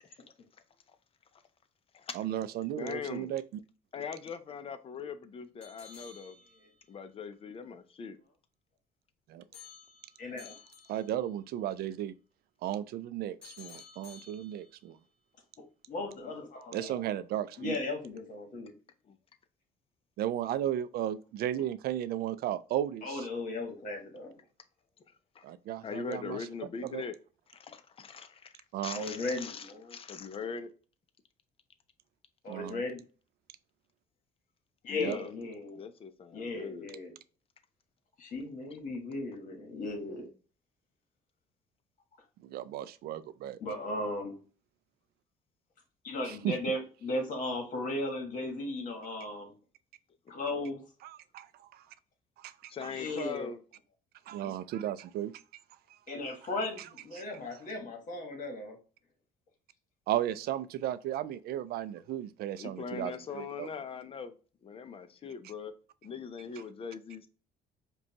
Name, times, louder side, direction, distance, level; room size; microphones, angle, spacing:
voice 1, 2.1-3.4 9.3-9.4 10.9-12.2 12.6-15.0 16.7-17.8 20.2-23.3 25.4-26.5 26.8-27.0 28.7-29.0 32.5-32.8 35.0-35.2 42.4-43.6 46.2-46.6 51.0-51.9 52.4-52.9 54.3-55.4 55.9-56.0 56.8-57.3 57.5-57.6 60.1-63.7, right 11 dB, 65° right, 0.4 m, -35 dB
voice 2, 2.8-3.3 3.9-6.4 6.9-8.2 19.1-19.2 25.4-25.5 25.8-27.2 27.5-28.5 28.8-30.7 34.9-35.3 35.7-36.9 52.7-53.6 62.6-64.4 64.6-65.7 66.0-67.3, left 6 dB, 35° left, 0.5 m, -41 dB
sound 1, 5.6-7.0 9.5-11.3 13.4-14.9, left 6 dB, 5° left, 1.4 m, -53 dB
voice 3, 10.2-10.5 15.9-16.9 17.6-18.7 23.0-24.4 28.9-30.0 32.4-33.0 34.8-35.8 36.3-37.1 38.2-40.3 43.6-44.4 46.0-49.5 50.3-50.8 52.9-53.5 54.4-54.5 56.1-58.8, left 2 dB, 50° left, 1.3 m, -36 dB
5.1 x 2.3 x 2.9 m
cardioid pair, 110°, 17 cm